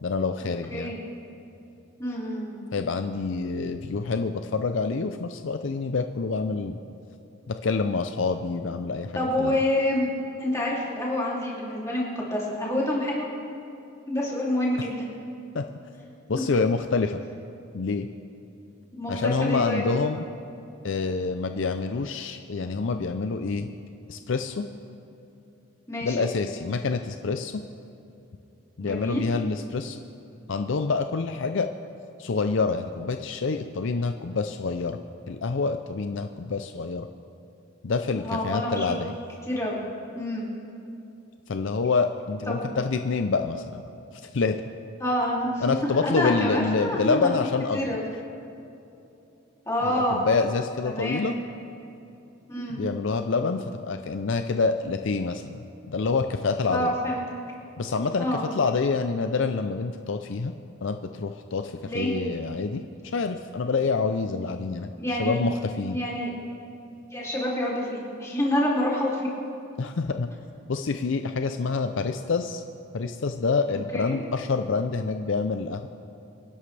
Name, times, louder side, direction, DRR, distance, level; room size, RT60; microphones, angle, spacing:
voice 1, 0.0-0.9 2.7-6.8 7.5-9.6 15.5-15.7 16.3-17.2 17.7-18.1 19.1-20.2 20.8-23.7 24.1-24.7 26.0-27.6 28.8-30.0 30.5-31.7 32.2-35.0 35.3-37.1 37.8-39.1 41.5-43.8 44.2-44.5 45.6-47.9 49.8-51.3 52.7-55.6 55.9-56.9 57.8-60.5 60.8-62.8 63.1-66.0 69.8-70.3 70.7-72.6 72.9-75.9, left 4 dB, 60° left, 7 dB, 0.5 m, -27 dB
voice 2, 0.7-1.0 2.0-2.6 9.1-10.1 10.4-13.3 14.1-15.1 18.9-19.9 25.9-26.3 28.8-29.2 38.1-39.0 39.4-39.8 40.1-40.5 42.5-42.7 45.0-47.3 47.7-48.0 49.7-50.3 50.8-51.3 52.5-52.8 56.7-57.2 58.2-58.5 61.8-62.1 65.0-65.4 65.9-66.3 67.1-69.3 73.9-74.2, left 1 dB, 15° left, -5 dB, 2.8 m, -27 dB
26.0 x 11.0 x 3.3 m, 2.8 s
head